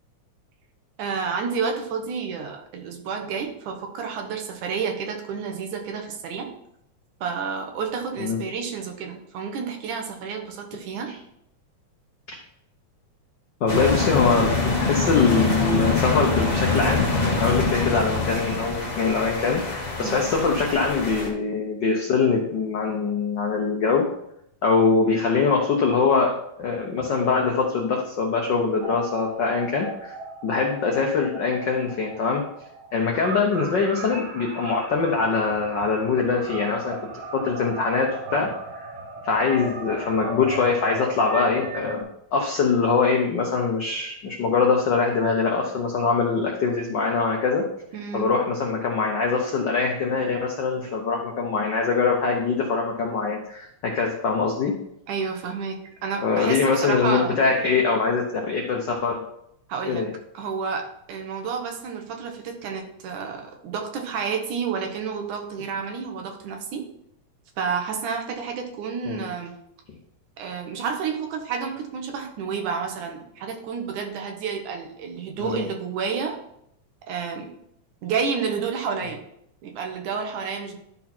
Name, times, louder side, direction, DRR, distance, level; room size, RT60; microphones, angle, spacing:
voice 1, 1.0-6.5 7.2-11.1 20.0-20.2 47.9-48.3 55.1-55.8 56.0-57.4 59.7-60.0 60.3-66.9 67.6-69.5 70.4-76.4 77.1-77.6 78.0-79.2 79.6-80.8, right 6 dB, 90° right, 3 dB, 2.6 m, -30 dB
voice 2, 13.6-24.1 24.6-26.3 26.6-30.1 30.4-32.4 32.9-37.0 37.3-38.9 39.2-47.7 48.1-54.7 56.2-59.2 59.9-60.1 69.1-69.3 75.4-75.6, left 4 dB, 90° left, 1 dB, 0.9 m, -23 dB
sound 1, 13.7-21.3, left 3 dB, 55° left, 0.4 m, -24 dB
sound 2, 28.8-42.0, right 2 dB, 60° right, 2.2 m, -37 dB
11.5 x 4.2 x 4.3 m, 0.75 s
omnidirectional pair, 3.4 m